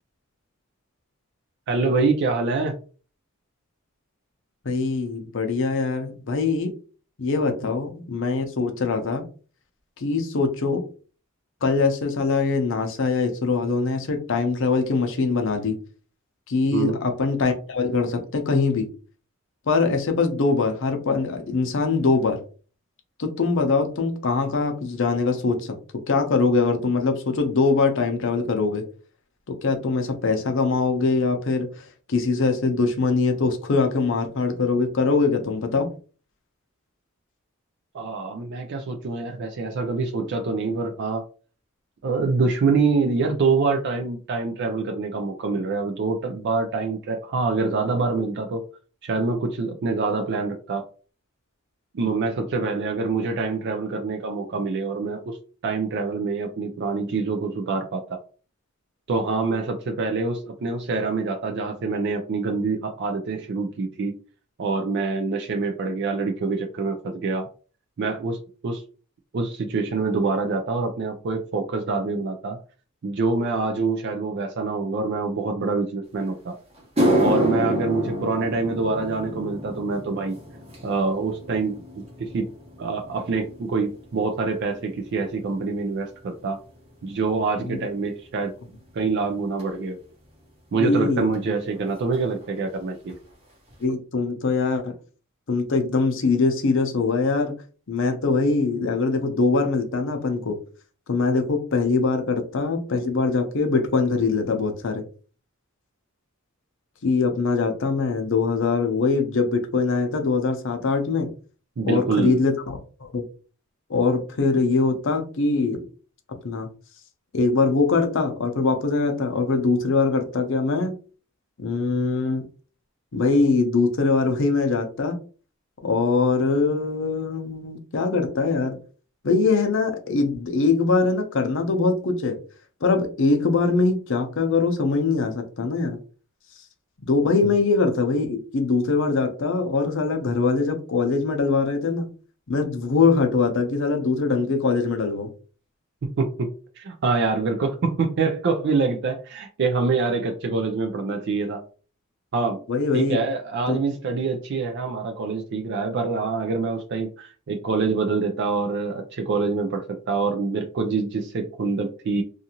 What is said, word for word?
Hello भाई, क्या हाल है। भाई बढ़िया यार। भाई ये बताओ, मैं ये सोच रहा था कि सोचो, कल ऐसे साला ये नासा या इसरो वालों ने ऐसे टाइम ट्रेवल की मशीन बना दी कि हम्म। अपन टाइम ट्रेवल कर सकते हैं कहीं भी। पर ऐसे बस दो बार, हर प- इंसान दो बार। तो तुम बताओ, तुम कहाँ कहाँ जाने का सोच सकते हो? क्या करोगे अगर तुम, मतलब सोचो, दो बार टाइम ट्रेवल करोगे? तो क्या तुम ऐसा पैसा कमाओगे, या फिर किसी से ऐसे दुश्मनी है तो उसको आके मार काट करोगे करोगे क्या, तुम बताओ। आ, मैं क्या सोचूं यार, वैसे ऐसा कभी सोचा तो नहीं, पर हाँ। अ, दुश्मनी यार, दो बार टाइम टाइम ट्रैवल करने का मौका मिल रहा है, और दो ट- बार टाइम ट्रै हाँ, अगर ज्यादा बार मिलता तो शायद मैं कुछ अपने ज्यादा प्लान रखता। म- मैं सबसे पहले, अगर मुझे टाइम ट्रैवल करने का मौका मिले और मैं उस टाइम ट्रैवल में अपनी पुरानी चीजों को सुधार पाता, तो हाँ, मैं सबसे पहले उस अपने उस सहरा में जाता जहाँ से मैंने अपनी गंदी आ- आदतें शुरू की थी, और मैं नशे में पड़ गया, लड़कियों के चक्कर में फंस गया। मैं उस उस उस सिचुएशन में दोबारा जाता और अपने आप को एक फोकस्ड आदमी बनाता। जो मैं आज हूँ शायद वो वैसा ना होऊंगा, और मैं वो बहुत बड़ा बिजनेसमैन होता। और मैं, अगर मुझे पुराने टाइम में दोबारा जाने को मिलता, तो मैं तो भाई अ, उस टाइम किसी अ, अपने कोई बहुत सारे पैसे किसी ऐसी कंपनी में इन्वेस्ट करता जो आज के टाइम में शायद कई लाख गुना बढ़ गए हो। मुझे तो लगता है भाई मुझे ऐसे ही करना। तुम्हें क्या लगता है, क्या करना चाहिए। भाई, तुम तो यार, तुम तो एकदम सीरियस सीरियस हो गए यार। मैं तो भाई, अगर देखो दो बार मिलता ना अपन को, तो मैं देखो पहली बार करता, पहली बार जाके बिटकॉइन खरीद लेता बहुत सारे। कि अपना जाता मैं दो हज़ार, वही जब बिटकॉइन आया था दो हज़ार सात आठ में, और बिल्कुल। खरीद लेता। और फिर ये होता कि अपना एक बार वो करता और फिर वापस आ जाता, और फिर दूसरी बार करता क्या मैं, हम्म, भाई दूसरे बार भाई मैं जाता और अम, क्या करता है यार। भाई ये है ना, ए- एक बार है ना, करना तो बहुत कुछ है, पर अब एक बार में ही क्या क्या करो समझ नहीं आ सकता ना यार। दो भाई मैं ये करता भाई, कि दूसरी बार जाता और साला घर वाले जब कॉलेज में डलवा रहे थे ना, मैं वो हटवाता कि साला दूसरे ढंग के कॉलेज में डलवाओ। हाँ यार, मेरे को मेरे को भी लगता है कि हमें यार एक अच्छे कॉलेज में पढ़ना चाहिए था। हाँ। वही ठीक वही। है। आज तुम भी स्टडी अच्छी है, हाँ, हमारा कॉलेज ठीक रहा है, पर हाँ, अगर मैं उस टाइम एक कॉलेज बदल देता और अच्छे कॉलेज में पढ़ सकता, और मेरे को जिस जिससे खुंदक थी,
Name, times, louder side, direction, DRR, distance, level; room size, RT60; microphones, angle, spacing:
voice 1, 1.7-2.7 16.7-17.0 37.9-41.2 42.0-48.7 49.0-50.8 51.9-55.4 55.6-58.2 59.1-64.1 64.6-67.5 68.0-68.8 69.3-72.6 73.0-76.6 77.2-80.4 80.8-81.7 82.2-82.5 82.8-86.6 87.0-88.5 88.9-90.0 90.7-93.2 111.8-112.4 146.0-146.5 146.8-151.6 152.3-152.6 152.9-162.2, right 4 dB, 55° right, 4 dB, 0.4 m, -25 dB
voice 2, 4.6-6.7 7.2-9.2 10.0-10.8 11.6-15.8 16.5-18.9 19.7-22.4 23.2-28.9 29.5-35.9 87.6-87.8 90.7-91.4 93.8-94.9 95.5-97.5 97.9-100.6 101.1-105.0 107.0-111.3 111.8-113.2 113.9-115.8 116.4-116.7 117.3-120.9 121.6-122.4 123.1-125.2 125.8-128.8 129.2-132.4 132.8-136.0 137.1-142.1 142.5-145.3 152.7-153.2 153.7-153.8, left 4 dB, 65° left, 5 dB, 0.6 m, -22 dB
sound 1, 76.2-76.3 76.8-85.3 85.6-86.0 86.7-86.8 89.6-89.7 91.3-91.4 91.6-91.9 92.1-92.7 93.1-93.2 93.7-93.8, right 1 dB, 30° right, 0.9 m, -28 dB
2.5 x 2.4 x 2.8 m, 0.38 s
head